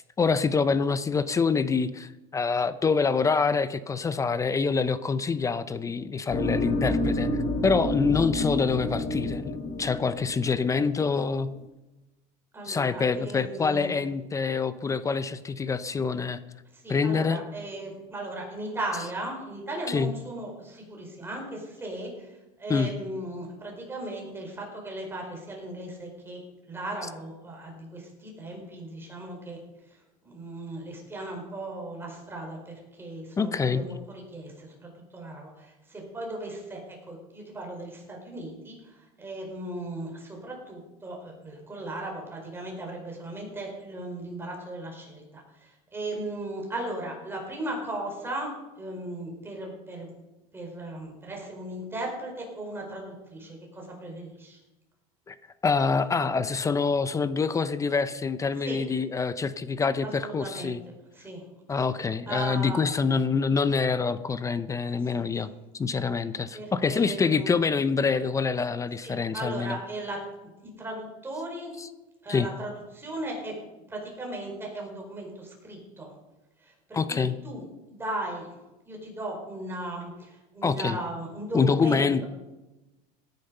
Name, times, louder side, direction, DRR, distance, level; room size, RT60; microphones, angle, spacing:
voice 1, 0.2-11.5 12.6-16.4 16.9-17.4 19.9-20.1 22.7-22.9 33.4-33.8 55.3-55.4 55.6-60.8 61.7-69.8 71.8-71.9 72.3-72.5 76.9-77.4 80.6-81.0 81.5-82.2, left 5 dB, 15° left, 14 dB, 0.6 m, -26 dB
sound 1, 6.3-11.6, left 1 dB, 40° left, 2.6 m, -29 dB
voice 2, 12.5-13.9 16.7-22.3 22.6-26.4 26.7-29.6 30.2-36.8 37.1-38.8 39.2-48.5 48.8-50.1 50.5-54.6 58.6-58.8 60.0-60.7 61.1-61.4 62.3-62.8 65.1-65.2 66.5-67.5 69.0-71.7 72.2-73.5 73.9-76.1 76.6-77.6 77.9-78.5 78.9-82.3, right 1 dB, 15° right, 0 dB, 5.0 m, -37 dB
17.5 x 10.5 x 5.5 m, 1.0 s
cardioid pair, 140°, 18 cm